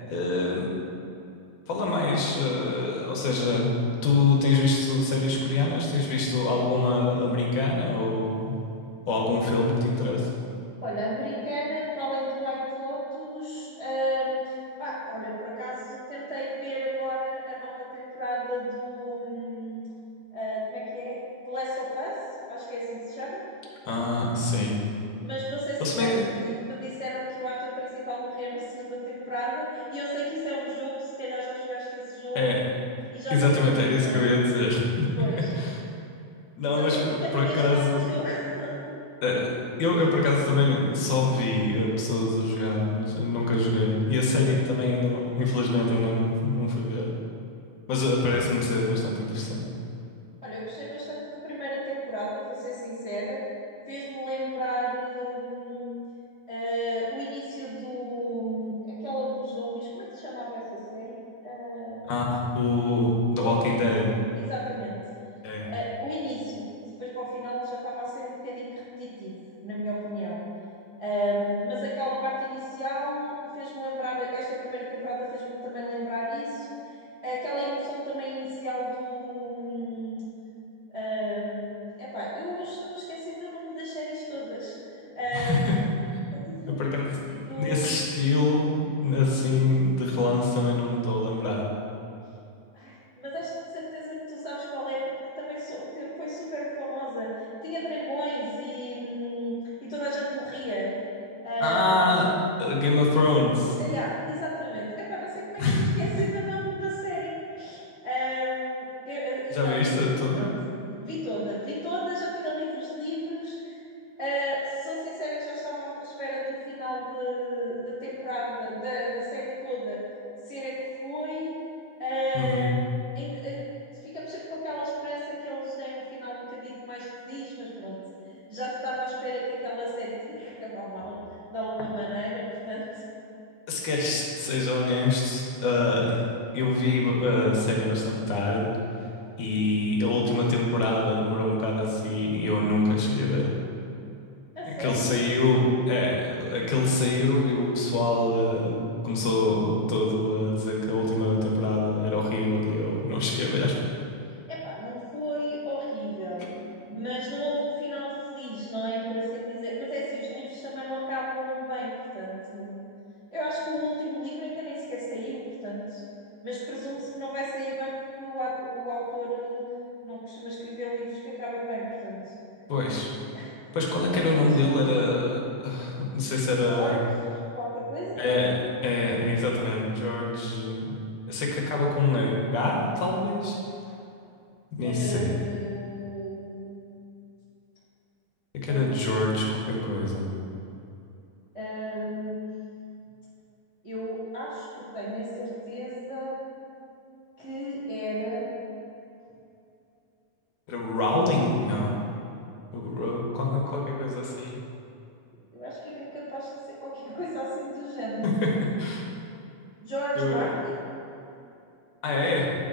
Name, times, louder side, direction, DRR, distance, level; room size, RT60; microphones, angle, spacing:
voice 1, 0.1-0.7 1.7-3.7 4.0-8.6 9.1-10.3 23.9-24.8 25.8-26.3 32.4-32.6 33.3-35.1 35.6-35.8 36.6-38.1 39.2-47.1 47.9-49.7 62.1-64.1 65.4-65.7 85.3-85.8 86.8-91.7 101.6-102.3 102.6-103.8 105.6-105.9 109.5-110.5 122.3-122.7 133.7-136.2 136.5-138.7 139.4-143.5 144.7-148.8 149.0-153.8 156.4-156.5 172.7-173.1 173.7-176.9 178.2-181.0 181.3-183.6 184.8-185.3 188.6-190.3 200.7-202.0 202.7-204.5 208.2-209.0 210.2-210.5 212.0-212.5, left 2 dB, 85° left, -2 dB, 2.6 m, -25 dB
voice 2, 10.8-19.8 20.3-22.1 22.5-23.4 25.2-26.2 26.4-32.5 33.1-34.2 35.1-35.5 36.7-38.9 50.4-53.4 53.9-56.0 56.5-62.1 63.4-64.1 64.4-65.0 65.7-70.4 71.0-76.7 77.2-80.3 80.9-81.7 82.0-85.7 86.3-87.0 87.4-87.9 92.7-100.9 101.4-102.0 103.8-109.7 110.3-110.6 111.0-113.8 114.2-120.0 120.5-120.7 121.0-121.5 122.0-122.7 123.1-123.6 124.0-128.0 128.5-131.2 131.5-133.0 144.5-145.1 154.5-156.5 156.9-162.9 163.3-166.0 166.4-169.6 170.0-172.3 173.3-173.5 174.3-174.4 176.7-177.0 177.5-178.2 184.8-187.2 188.7-189.0 191.5-192.3 193.8-196.3 197.4-198.5 205.5-208.2 209.8-210.9, equal, 35° right, -9 dB, 0.5 m, -33 dB
9.7 x 4.9 x 3.8 m, 2.6 s
omnidirectional pair, 3.4 m